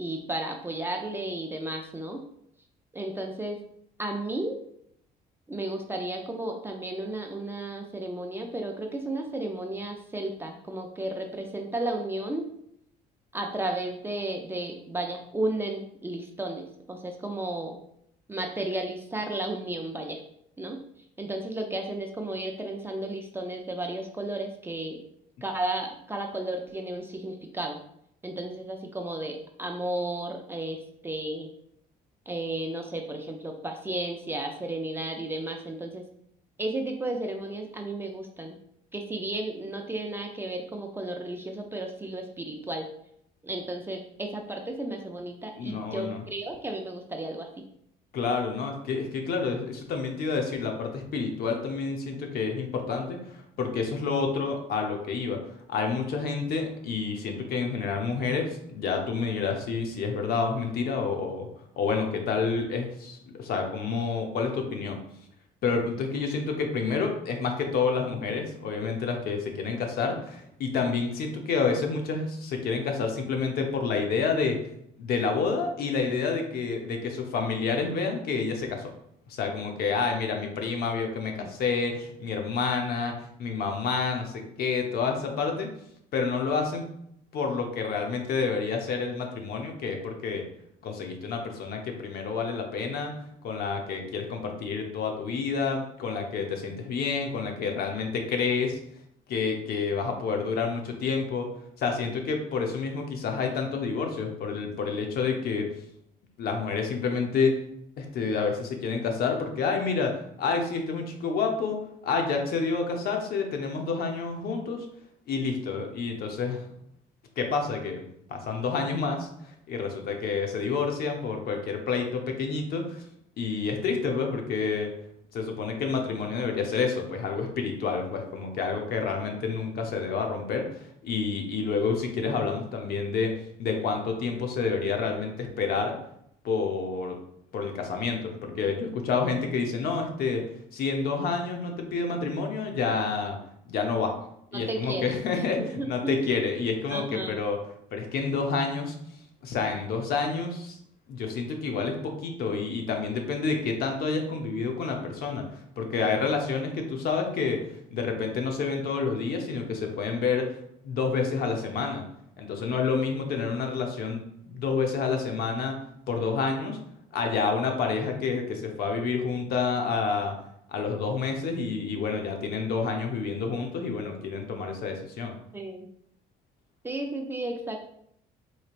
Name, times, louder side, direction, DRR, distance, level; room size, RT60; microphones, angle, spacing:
voice 1, 0.0-2.2 2.9-3.6 4.0-4.6 5.5-12.5 13.3-17.7 18.3-20.2 20.6-20.8 21.2-25.0 25.4-27.8 28.2-31.5 32.3-36.1 36.6-38.6 38.9-42.9 43.4-47.5 144.5-146.3 146.9-147.4 156.0-156.1 175.5-175.9 176.8-177.8, right 1 dB, 15° right, 3 dB, 0.4 m, -33 dB
voice 2, 45.6-46.2 48.1-61.5 61.8-65.0 65.6-74.6 75.0-78.9 79.3-85.7 86.1-86.8 87.3-90.4 90.8-93.1 93.4-98.8 99.3-101.5 101.8-105.7 106.4-107.5 108.0-111.8 112.0-114.9 115.3-116.6 117.4-123.0 123.4-124.9 125.3-133.3 133.6-136.0 136.4-137.2 137.5-140.4 140.7-143.4 143.7-144.1 144.5-147.6 147.9-148.9 149.4-150.8 151.1-157.6 157.9-160.6 160.8-162.0 162.4-165.7 166.1-166.8 167.1-170.3 170.7-175.3, left 5 dB, 65° left, 3 dB, 0.8 m, -29 dB
4.2 x 3.1 x 2.4 m, 0.72 s
cardioid pair, 110°, 17 cm